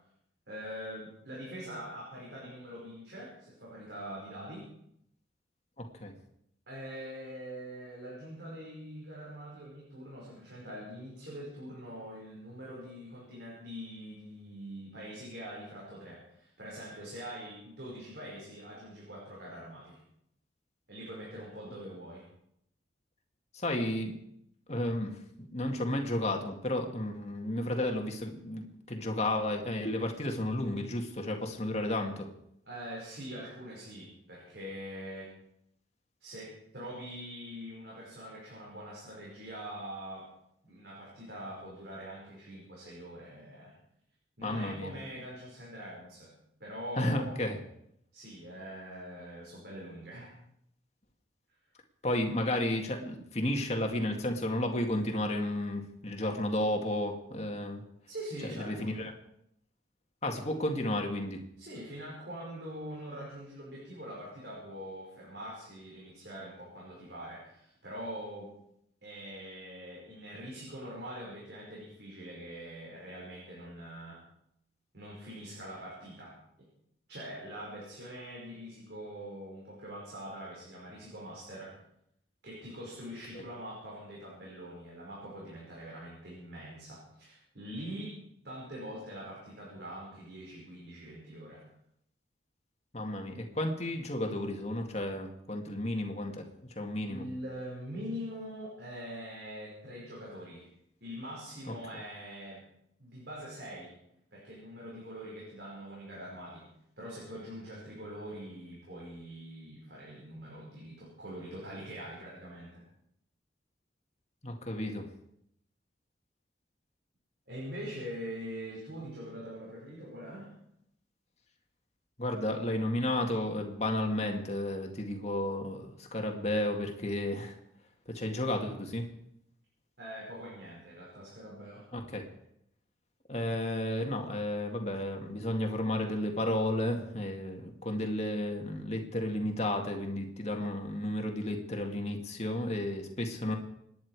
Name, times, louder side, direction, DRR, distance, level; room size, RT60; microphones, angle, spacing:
voice 1, 0.5-4.7 6.7-20.0 20.9-22.2 32.6-35.3 36.2-40.3 40.6-43.7 44.4-46.3 46.6-47.3 48.1-50.3 58.1-59.0 61.6-68.5 69.0-74.2 74.9-76.7 77.1-81.8 82.4-88.2 88.4-91.6 97.0-100.7 101.0-102.7 103.0-103.9 104.3-106.7 107.0-112.8 117.5-120.5 130.0-131.9, equal, 65° right, -5 dB, 5.3 m, -43 dB
voice 2, 5.8-6.1 23.5-24.2 24.7-32.3 44.4-44.9 47.0-47.6 52.0-57.8 58.4-59.1 60.2-61.4 83.3-83.4 92.9-96.5 96.8-97.3 114.4-115.1 122.2-127.6 128.1-129.1 131.9-132.2 133.3-143.6, left 1 dB, 35° left, 3 dB, 2.0 m, -32 dB
26.5 x 10.5 x 4.8 m, 0.75 s
head